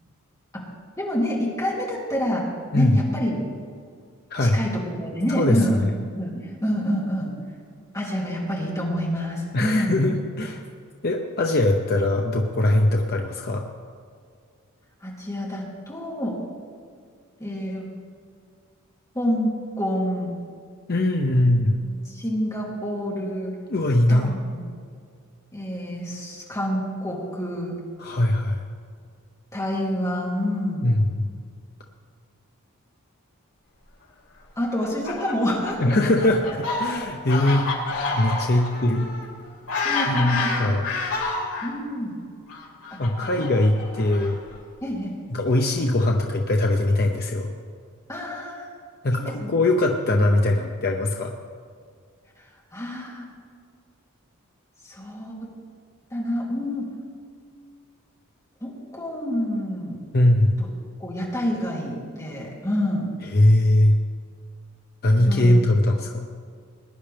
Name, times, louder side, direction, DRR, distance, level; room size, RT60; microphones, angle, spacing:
voice 1, 1.0-2.4 2.7-3.3 4.4-7.3 7.9-10.0 15.0-16.4 17.4-17.9 19.1-20.3 21.8-23.5 24.1-24.6 25.5-27.8 29.5-30.9 34.6-36.0 38.4-38.6 39.8-40.7 41.6-42.2 43.2-43.4 44.8-45.1 48.1-48.7 49.1-49.5 52.7-53.2 54.8-55.4 56.1-56.9 58.6-60.0 61.0-63.1 65.2-65.5, equal, 15° left, -5 dB, 2.6 m, -27 dB
voice 2, 4.3-4.6 5.4-5.9 9.5-10.7 11.0-13.6 20.9-21.9 23.7-24.4 28.0-28.6 30.8-31.3 35.8-37.7 38.2-39.0 40.1-40.9 43.0-44.4 45.3-47.5 49.0-51.3 60.1-60.5 63.2-64.0 65.0-66.3, left 1 dB, 45° left, 1 dB, 0.7 m, -21 dB
Fowl, 34.8-41.7 42.5-44.5, left 3 dB, 80° left, 3.0 m, -29 dB
20.5 x 9.9 x 3.4 m, 2.1 s
head